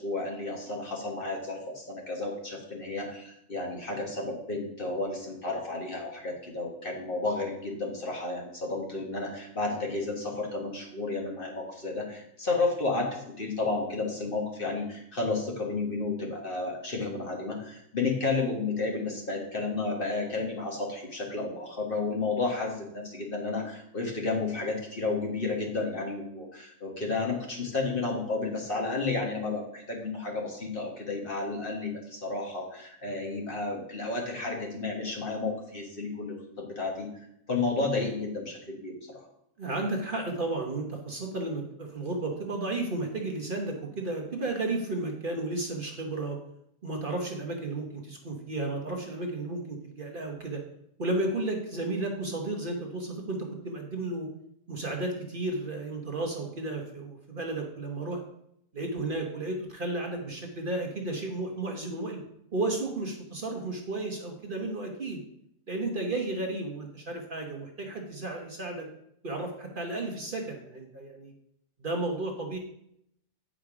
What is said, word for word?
وقال لي: "أصل أنا حصل معايا ظرف، أصل أنا كذا." واكتشفت إن هي يعني حاجة بسبب بنت هو لسه متعرّف عليها أو حاجات كده، وكان الموضوع غريب جدًا بصراحة، يعني اتصدمت إن أنا بعد تجهيزات سفر تمن شهور يعمل معايا موقف زي ده. اتصرّفت وقعدت في أوتيل طبعًا وكده، بس الموقف يعني خلّى الثقة بيني وبينه تبقى شِبه منعدمة. بنتكلم وبنتقابل بس بقت كلامنا بقى كلامي معاه سطحي بشكل أو بآخر، والموضوع حَزّ بنفسي جدًا إن أنا وقفت جنبه في حاجات كتيرة وكبيرة جدًا يعني و وكده، أنا ما كنتش مستني منها مقابل، بس على الأقل يعني لمّا بابقى محتاج منه حاجة بسيطة أو كده، يبقى على الأقل يبقى في صراحة، آآ يبقى الأوقات الحرجة دي ما يعملش معايا موقف يهز لي كل الخطط بتاعتي، فالموضوع ضايقني جدًا بشكل كبير بصراحة. عندك حق طبعًا، وأنت خاصةً لمّا بتبقى في الغُربة بتبقى ضعيف ومحتاج اللي يساندك وكده، بتبقى غريب في المكان ولسه مش خبرة، وما تعرفش الأماكن اللي ممكن تسكن فيها، ما تعرفش الأماكن اللي ممكن تلجأ لها وكده، ولمّا يكون لك زميل لك وصديق زي أنت بتقول صديق وأنت كنت مقدّم له مساعدات كتير أيام دراسة وكده في في بلدك، ولمّا رُحت لقيته هناك ولقيته اتخلّى عنك بالشكل ده، أكيد ده شيء م مُحزِن ومؤلم، وهو سلوك مش تصرُّف مش كويس أو كده منّه أكيد، لإن أنت جاي غريب وما أنتاش عارف حاجة ومحتاج حد يساع يساعدك ويعرّفك حتى على الأقل في السكن، يعني أنت يعني ده موضوع طبيعي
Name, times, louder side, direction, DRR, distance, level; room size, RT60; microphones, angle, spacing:
voice 1, 0.0-37.1 37.5-39.3, left 3 dB, 40° left, 0 dB, 1.6 m, -32 dB
voice 2, 39.6-46.4 46.8-50.6 51.0-54.3 54.7-58.2 58.7-62.2 62.5-65.2 65.7-68.9 69.2-71.3 71.8-72.6, right 2 dB, 40° right, 1 dB, 1.1 m, -33 dB
8.9 x 5.0 x 4.8 m, 0.76 s
omnidirectional pair, 1.4 m